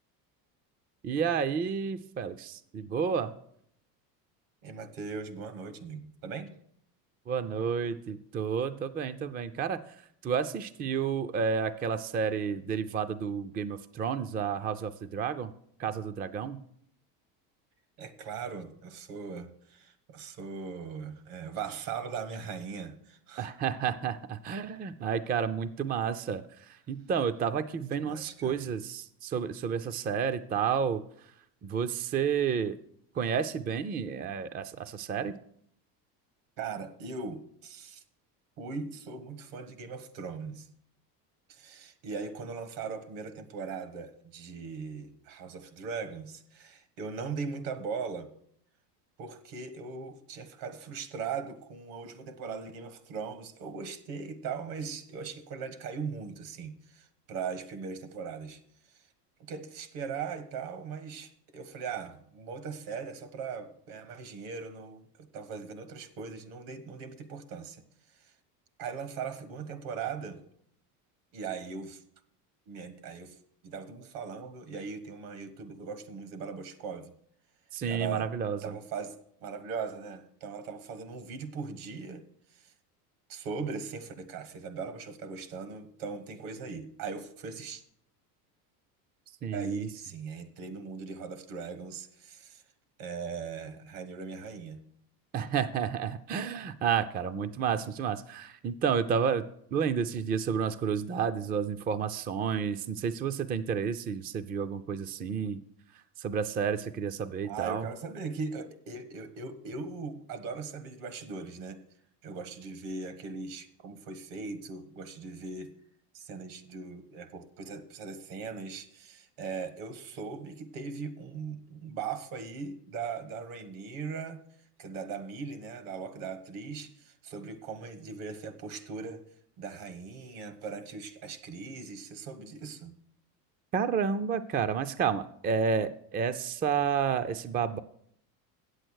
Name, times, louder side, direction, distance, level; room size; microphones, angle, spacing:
voice 1, 1.0-3.3 7.3-9.8 10.2-15.5 15.8-16.6 23.4-26.4 26.9-31.0 31.6-32.8 33.1-35.3 77.7-78.7 89.4-89.9 95.3-99.4 99.7-105.6 106.2-107.9 133.7-137.8, right 7 dB, 20° right, 0.4 m, -30 dB
voice 2, 4.6-6.5 18.0-23.5 28.0-28.6 36.6-38.0 38.6-40.7 41.5-48.3 49.2-58.6 59.4-67.8 68.2-68.3 68.8-70.4 71.3-72.0 72.7-73.4 73.6-77.1 77.9-78.3 78.6-82.2 82.5-82.7 83.3-87.8 89.5-92.6 93.0-94.8 107.4-111.8 112.2-115.7 116.1-124.4 124.8-129.2 129.6-132.9, right 5 dB, 70° right, 1.4 m, -39 dB
8.3 x 7.9 x 6.3 m
supercardioid pair, 105°, 47 cm